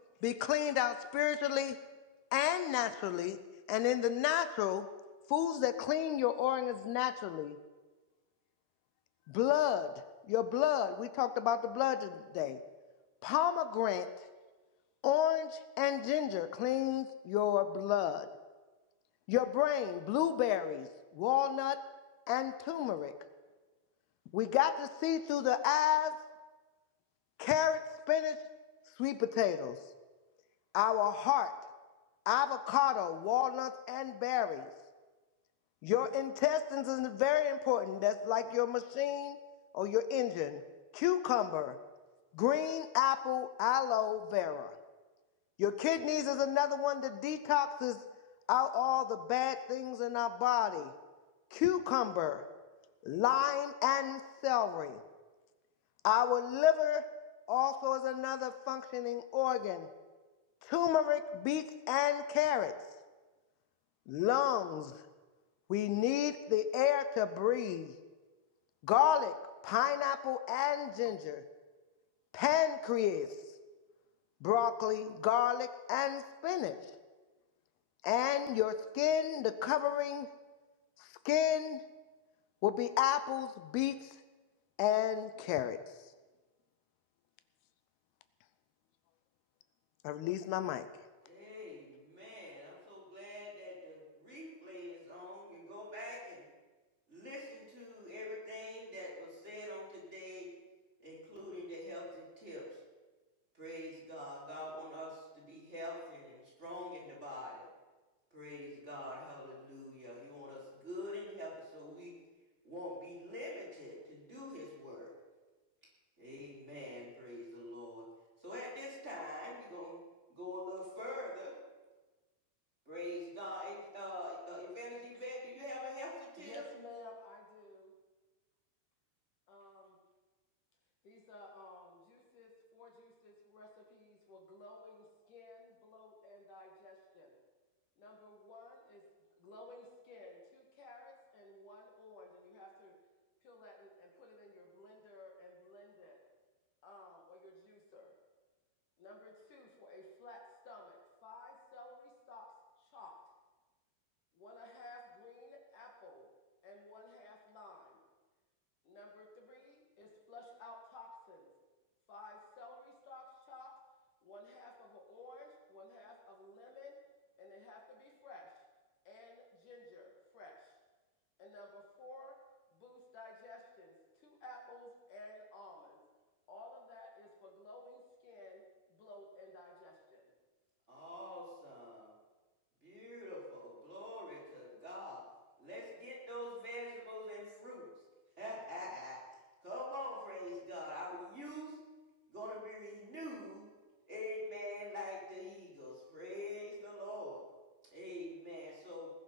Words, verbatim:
be cleaned out spiritually and naturally. And in the natural, foods that clean your organs naturally. Blood, your blood. We talked about the blood today. Pomegranate, orange, and ginger cleans your blood. Your brain, blueberries, walnut, and turmeric. We got to see through the eyes, carrot, spinach, sweet potatoes. Our heart, avocado, walnuts, and berries. Your intestines is very important. That's like your machine or your engine. Cucumber, green apple, aloe vera. Your kidneys is another one that detoxes out all the bad things in our body. Cucumber, lime, and celery. Our liver also is another functioning organ. Turmeric, beets, and carrots. Lungs. We need the air to breathe. Garlic, pineapple, and ginger. Pancreas, broccoli, garlic, and spinach. And your skin, the covering skin, will be apples, beets, and carrots. I release my mic. Amen. I'm so glad that the replay is on. You go back and listen to everything that was said on today, including the healthy tips. Praise God. God wants us to be healthy and strong in the body. Praise God. Hallelujah. He wants us good and healthy so we won't be limited to do his work. Amen. Praise the Lord. So at this time, we're going to go a little further. Praise God. Uh, uh, Evangelist Yvette, do you have a healthy tip? Yes, ma'am, I do. Um, these are um, juices, four juices, recipes for glowing skin, bloat, and digestion. Number one is glowing skin, two carrots and one orange, and you have to peel that and put it in your blender and blend it, um, or your juicer. Number two, for a flat stomach, five celery stalks chopped, one and a half green apple, and one half lime. Number three is flush out toxins, five celery stalks chopped, one half of an orange, one half of a lemon, and they have to be fresh, and ginger, fresh. And number four, boost digestion, two apples and almonds. All of that is for glowing skin, bloat, and digestion. Awesome. Beautiful. Glory to God. Let's get those vegetables and fruits. Come on, praise God. Our youth going to be renewed, amen, like the eagles. Praise the Lord. Amen. So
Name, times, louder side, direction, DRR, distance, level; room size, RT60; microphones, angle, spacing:
voice 1, 0.2-1.8 2.3-3.4 3.7-4.9 5.3-7.6 9.3-9.9 10.3-12.6 13.2-14.1 15.0-18.3 19.3-20.9 21.1-21.8 22.3-23.1 24.3-26.2 27.4-27.8 28.1-28.4 29.0-29.8 30.7-31.5 32.3-34.7 35.8-39.4 39.7-40.6 40.9-41.8 42.3-44.8 45.6-48.0 48.5-50.9 51.5-52.4 53.0-55.0 56.0-57.0 57.5-59.9 60.6-62.7 64.1-65.0 65.7-67.9 68.8-69.3 69.6-71.4 72.3-73.3 74.4-76.8 78.0-80.3 81.3-81.8 82.6-84.0 84.8-85.8 90.0-90.9, left 12 dB, 90° left, 13 dB, 2.7 m, -31 dB
voice 2, 91.2-96.4 97.1-100.5 101.0-102.8 103.5-107.6 108.3-112.2 112.6-115.1 116.2-118.1 118.4-120.0 120.3-121.6 122.9-126.7 180.9-182.1 182.8-185.2 185.6-187.9 188.4-189.2 189.6-191.8 192.3-193.7 194.1-197.4 197.9-199.1, left 1 dB, 20° right, -4 dB, 3.9 m, -45 dB
voice 3, 126.4-127.9 129.5-130.0 131.0-137.4 138.0-139.0 139.4-142.9 143.4-146.2 146.8-148.1 149.0-152.5 152.8-153.1 154.3-156.3 156.6-158.0 158.8-161.5 162.1-163.7 164.2-167.0 167.4-168.5 169.1-170.8 171.4-172.4 172.7-176.0 176.5-178.6 178.9-180.3, left 2 dB, 60° left, 1 dB, 3.3 m, -54 dB
19.5 x 11.0 x 5.6 m, 1.3 s
omnidirectional pair, 4.4 m